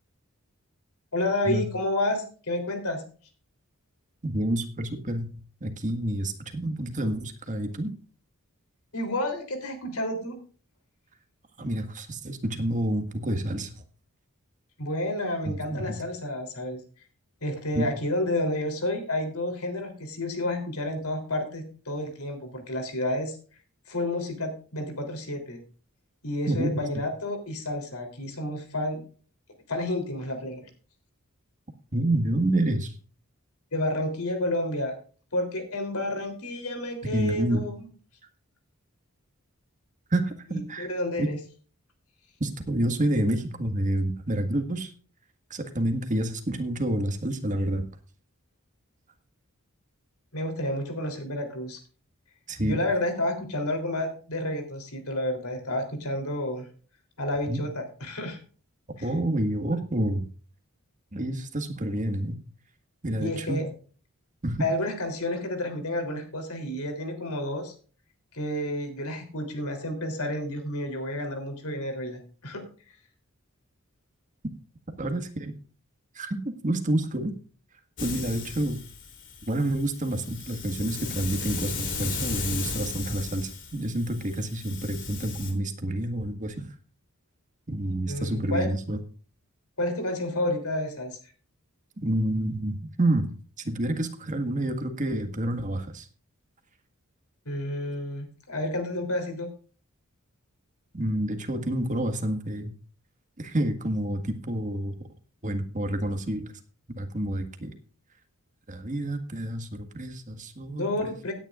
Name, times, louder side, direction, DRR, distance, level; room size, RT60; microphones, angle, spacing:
voice 1, 1.1-3.1 8.9-10.4 14.8-16.8 17.4-23.4 23.9-25.6 26.2-29.0 29.7-30.7 33.7-34.9 35.3-37.9 40.5-41.4 50.3-51.8 52.6-56.7 57.2-58.4 59.0-59.1 63.2-63.7 64.6-67.7 68.3-72.6 88.1-88.7 89.8-91.2 97.5-99.5 110.8-111.3, left 1 dB, 75° left, 5 dB, 3.5 m, -30 dB
voice 2, 4.2-5.3 5.6-7.9 11.6-13.7 15.4-16.0 17.7-17.9 26.5-27.0 31.9-32.9 37.1-37.6 40.1-40.9 41.2-41.3 42.4-44.9 45.5-47.8 52.5-52.8 57.5-57.6 59.0-60.3 61.1-62.4 63.0-63.6 64.4-64.7 74.9-75.5 76.1-77.3 78.0-78.8 79.5-86.7 87.7-89.0 92.0-93.3 93.6-96.1 100.9-102.7 103.4-104.9 105.4-106.5 107.0-107.7 108.7-111.2, right 1 dB, 35° right, 6 dB, 1.7 m, -28 dB
Hiss, 78.0-85.5, left 4 dB, 55° left, 3.3 m, -36 dB
17.5 x 10.0 x 2.5 m, 0.40 s
head